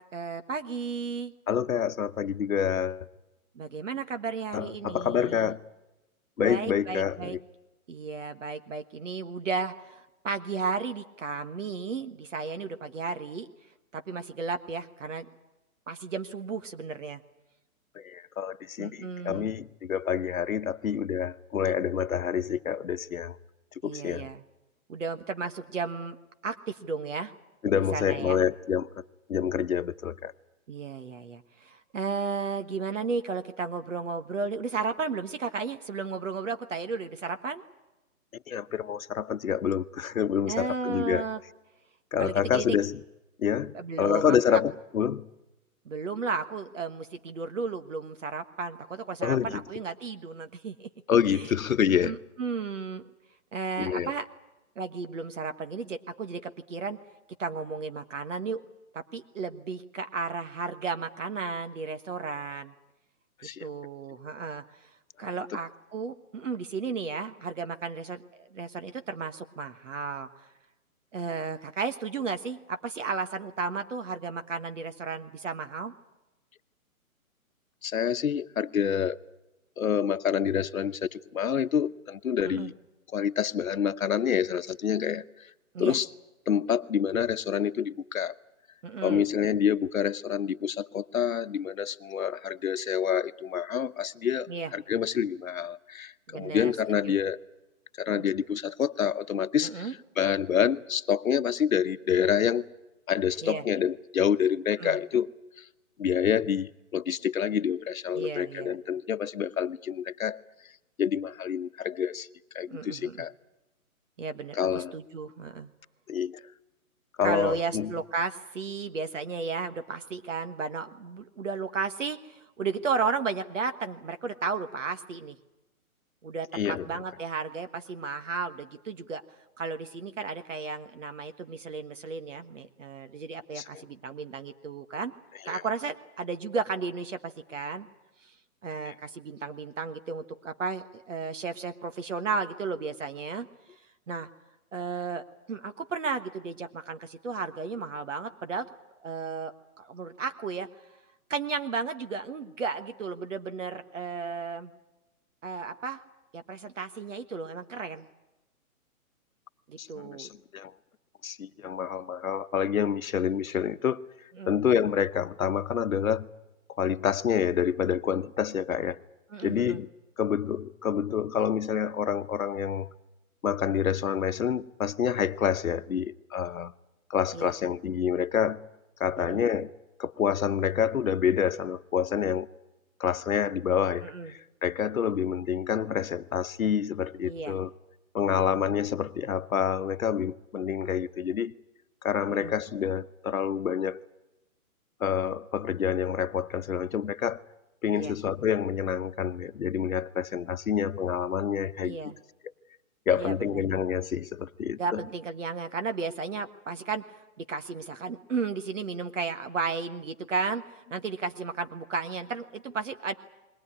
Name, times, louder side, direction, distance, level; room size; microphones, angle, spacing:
voice 1, 0.0-1.3 3.5-5.5 6.4-7.4 7.9-13.5 13.9-15.3 15.9-17.2 18.8-19.5 23.8-24.4 24.9-26.2 26.4-27.3 27.9-28.4 30.7-37.6 40.5-41.4 42.2-42.8 43.7-44.6 45.8-50.9 51.3-51.5 52.0-53.1 53.5-54.3 54.7-57.0 57.4-58.6 58.9-62.7 63.6-64.9 65.2-70.5 71.1-75.9 82.4-82.7 85.7-86.0 88.8-89.2 94.5-94.7 96.3-96.7 97.0-97.1 98.2-98.3 99.6-99.9 103.4-103.6 104.8-105.0 108.1-108.7 112.7-113.2 114.2-115.7 117.2-125.4 126.2-129.2 129.6-135.1 135.4-137.9 138.2-138.3 138.6-143.5 144.1-144.3 144.7-148.7 149.0-150.7 151.3-154.7 155.4-156.0 156.3-158.1 159.7-160.3 164.4-164.6 169.3-169.8 177.3-177.5 179.2-179.4 184.0-184.3 187.3-187.6 188.4-188.6 192.3-192.5 197.9-198.1 201.8-202.2 203.1-203.6 204.8-213.1, right 5 dB, 60° right, 1.4 m, -34 dB
voice 2, 1.5-3.1 4.5-5.6 6.4-7.4 18.0-23.4 23.8-24.3 27.6-28.9 29.3-30.3 38.5-41.3 42.1-42.9 43.4-45.3 49.2-49.6 51.1-52.2 53.8-54.1 63.4-63.7 77.8-79.2 79.8-82.7 83.1-85.5 85.8-86.1 86.5-88.3 89.0-97.4 98.0-102.6 103.1-105.3 105.6-105.7 106.0-110.4 111.0-112.3 112.5-113.3 114.5-114.9 116.1-116.4 117.2-117.9 126.5-126.9 133.5-133.6 135.5-135.6 138.9-139.0 159.8-160.7 161.2-164.0 164.5-166.3 166.7-169.0 169.4-169.9 170.2-172.9 173.4-176.7 177.1-178.7 179.0-179.7 180.0-182.5 183.0-187.7 188.1-191.5 192.0-194.0 195.0-197.4 197.8-202.0 203.1-205.0, left 8 dB, 70° left, 1.0 m, -27 dB
21.5 x 17.5 x 9.9 m
hypercardioid pair, 165°, 43 cm